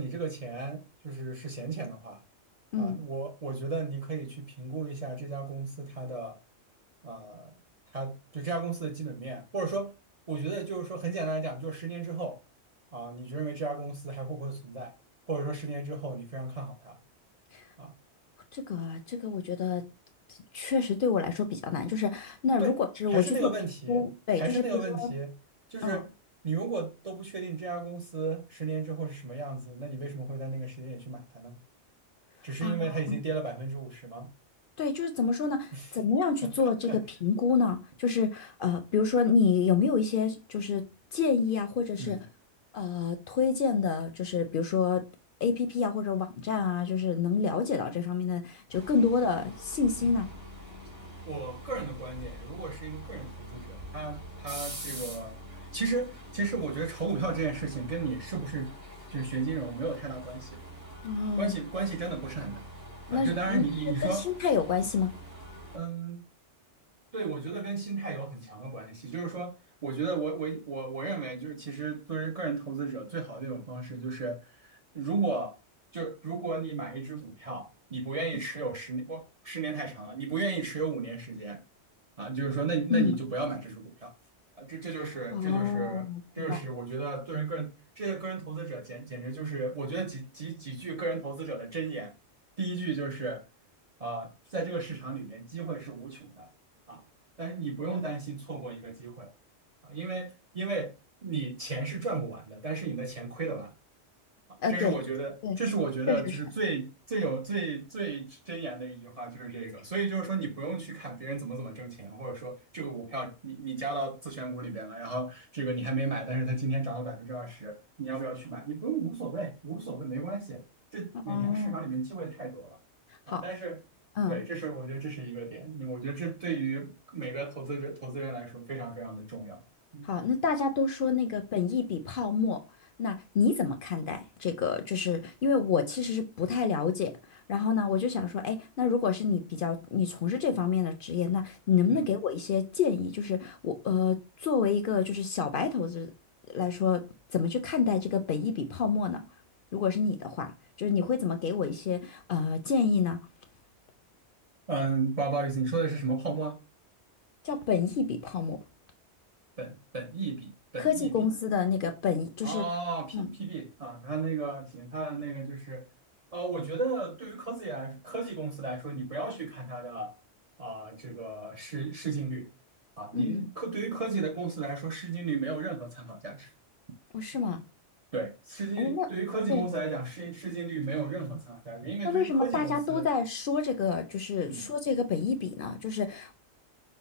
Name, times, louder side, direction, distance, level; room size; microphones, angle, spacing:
voice 1, 0.0-2.2 2.8-6.4 7.0-7.6 7.9-9.9 10.3-12.4 12.9-14.9 15.3-17.0 17.8-18.0 22.6-22.8 23.1-24.1 24.4-25.3 25.7-26.1 26.4-31.6 32.4-34.3 35.7-35.9 36.4-37.0 42.0-42.2 50.0-50.1 51.3-55.4 55.7-58.7 59.1-60.6 61.4-62.7 63.1-64.2 65.7-66.2 67.1-69.6 69.8-75.6 75.9-81.6 82.2-84.1 84.6-86.1 86.3-92.1 92.6-93.4 94.0-96.5 96.9-97.0 97.4-99.3 99.8-100.9 101.2-103.7 104.5-120.6 120.9-122.8 123.3-123.8 124.3-129.6 129.9-130.2 141.9-142.1 154.7-156.6 159.6-161.3 162.4-165.9 166.3-170.1 170.6-172.5 173.0-176.5 178.1-183.1 184.4-184.7, right 4 dB, 45° right, 0.6 m, -34 dB
voice 2, 18.5-19.8 20.3-22.7 23.0-23.5 23.9-25.1 25.8-26.0 32.6-32.7 33.1-33.2 34.8-42.2 42.7-45.0 45.4-50.3 61.0-61.6 63.1-63.6 64.0-65.1 82.9-83.2 85.3-86.6 97.9-98.0 104.6-105.0 105.4-105.6 106.1-106.4 121.3-121.8 123.3-123.4 124.2-124.4 130.0-132.6 133.0-146.1 146.5-147.0 147.3-149.2 149.7-150.5 150.8-153.2 157.4-158.6 160.8-162.6 163.1-163.3 173.1-173.5 177.1-177.6 178.8-179.1 179.5-179.6 182.0-186.4, left 5 dB, 60° left, 0.6 m, -28 dB
sound 1, 48.7-65.8, equal, 70° right, 3.2 m, -45 dB
5.3 x 2.2 x 4.0 m
omnidirectional pair, 1.2 m